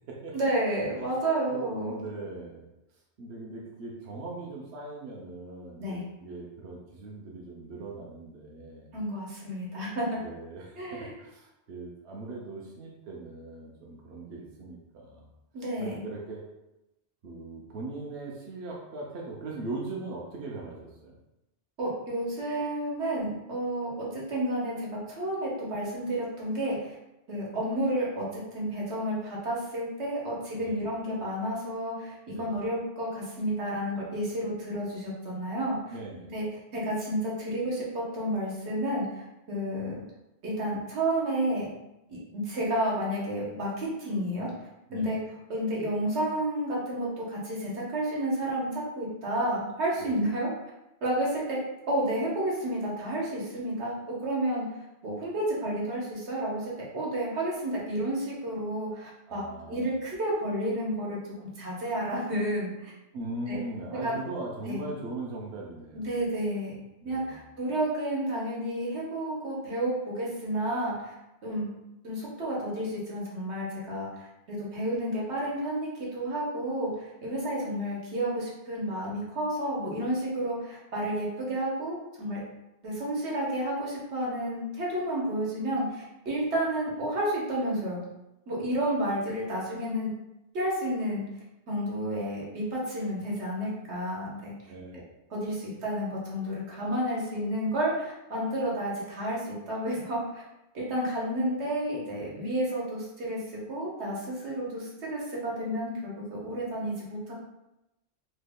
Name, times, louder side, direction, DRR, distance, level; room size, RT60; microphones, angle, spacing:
voice 1, 0.3-2.0 5.8-6.0 8.9-10.2 10.7-11.1 15.5-16.1 21.8-27.0 27.3-35.9 36.3-36.4 36.7-40.0 40.4-41.7 42.1-44.5 44.9-45.2 45.5-50.5 51.0-51.6 51.9-54.7 55.0-59.4 59.7-62.9 63.5-63.6 64.0-64.1 64.7-64.9 65.9-66.8 67.0-71.1 71.4-71.7 72.0-82.4 82.8-88.0 88.5-90.1 90.5-91.2 91.7-94.5 95.3-100.4 100.7-107.3, right 1 dB, 85° right, -5 dB, 1.3 m, -31 dB
voice 2, 1.5-2.7 3.2-8.9 10.1-15.3 15.8-16.4 17.2-21.2 30.5-30.8 32.3-32.6 35.9-36.3 44.9-45.2 50.0-50.2 59.3-59.9 63.1-66.2 67.0-67.4 94.7-95.0, right 2 dB, 70° right, -3 dB, 0.8 m, -40 dB
3.1 x 2.2 x 3.4 m, 0.93 s
omnidirectional pair, 1.1 m